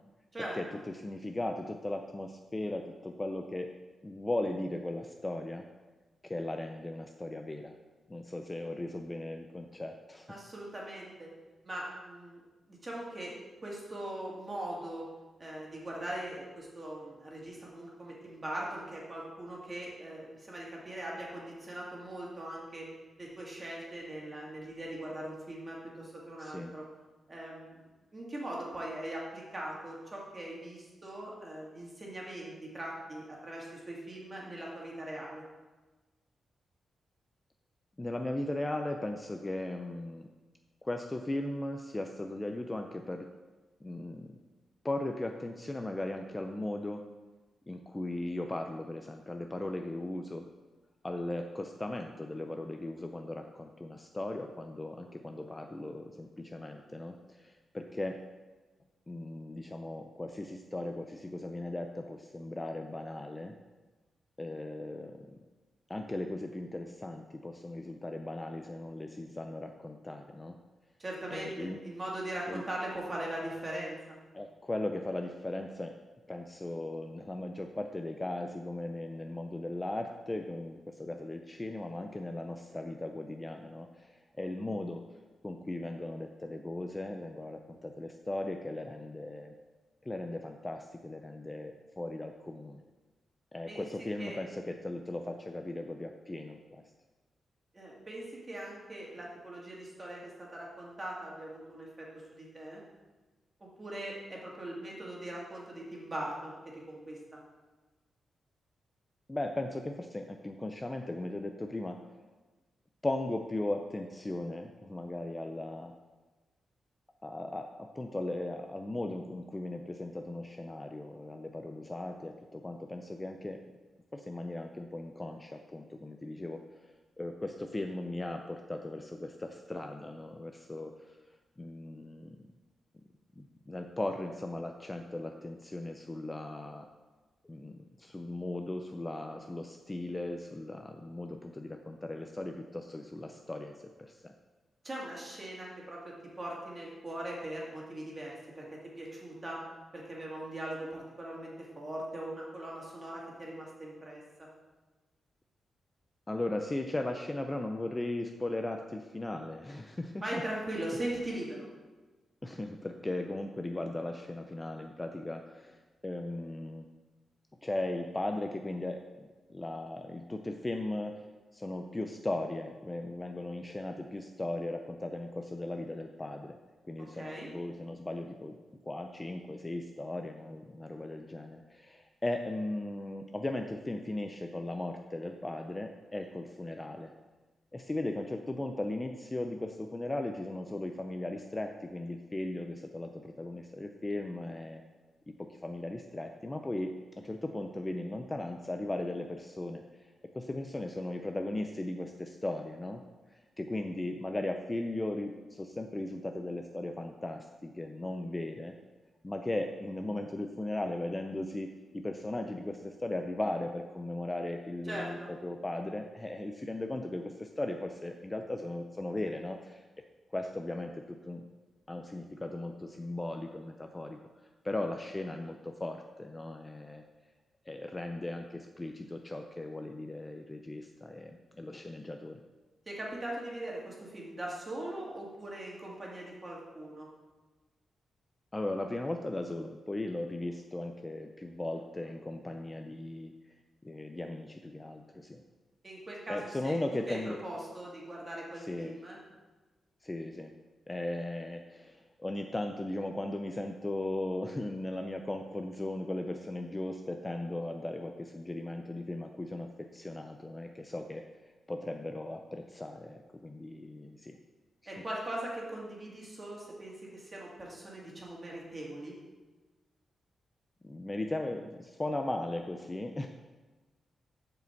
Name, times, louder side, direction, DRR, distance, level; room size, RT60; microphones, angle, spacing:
voice 1, 0.5-3.7 4.0-5.7 6.2-7.7 8.1-10.4 26.4-26.7 38.0-40.3 40.8-43.3 43.8-44.3 44.8-47.0 47.7-50.5 51.0-58.2 59.1-63.5 64.4-65.3 65.9-70.5 71.3-71.8 72.5-72.6 74.3-75.9 76.3-85.0 85.4-89.5 90.0-92.8 93.5-96.8 109.3-112.0 113.0-115.9 117.2-123.6 124.1-126.6 127.2-131.2 131.6-132.3 133.4-136.9 137.4-143.7 144.0-144.3 156.3-160.4 162.4-166.9 167.6-169.0 169.5-171.2 171.5-176.6 176.9-178.6 178.9-187.1 187.7-194.8 195.4-203.0 203.3-208.7 209.2-219.8 220.3-221.5 221.9-224.2 224.6-227.0 227.7-232.4 238.5-243.6 243.8-245.4 246.3-247.4 248.6-249.0 250.0-250.5 250.9-261.2 261.7-264.4 270.8-273.3, left 1 dB, 15° left, 4 dB, 0.4 m, -37 dB
voice 2, 10.3-11.3 11.6-12.4 12.7-13.4 13.6-15.1 15.4-26.9 27.3-35.4 71.0-74.2 93.7-93.9 94.2-94.4 97.7-102.8 103.6-107.4 144.8-149.6 149.9-154.5 160.2-161.7 177.0-177.5 214.9-215.3 232.9-237.1 245.8-249.2 264.9-269.2, right 1 dB, 20° right, -3 dB, 2.1 m, -41 dB
7.7 x 4.9 x 7.0 m, 1.2 s
wide cardioid pair, 165°, 0 cm